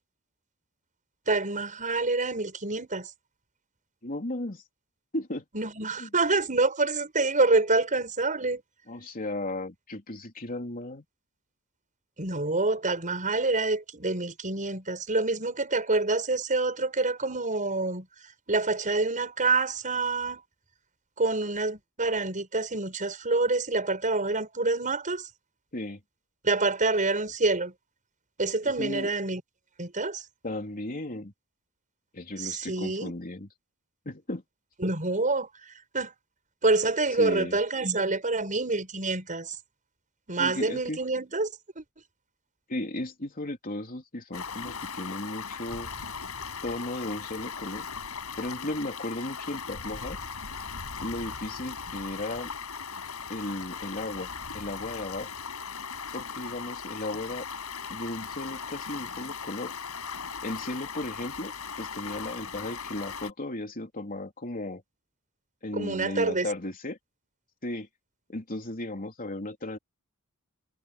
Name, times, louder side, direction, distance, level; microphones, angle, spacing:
voice 1, 1.3-3.1 5.5-8.6 12.2-18.1 18.5-20.4 21.2-25.3 26.4-27.7 28.4-29.4 29.8-30.2 32.4-33.1 34.8-35.5 35.9-36.1 36.6-39.6 40.3-41.8 65.7-66.5, right 3 dB, 35° right, 7.0 m, -27 dB
voice 2, 4.0-4.6 5.1-5.4 6.0-6.1 8.9-11.0 25.7-26.0 28.6-29.1 30.4-31.3 32.1-33.5 34.0-34.4 37.2-37.6 40.4-41.0 42.7-45.9 46.6-47.9 48.4-50.2 51.0-52.5 53.3-55.3 56.1-57.4 57.9-59.7 60.4-61.5 61.8-64.8 65.6-67.0 67.6-67.9 68.3-69.8, left 1 dB, 40° left, 3.4 m, -35 dB
Stream, 44.3-63.3, left 6 dB, 80° left, 6.0 m, -38 dB
head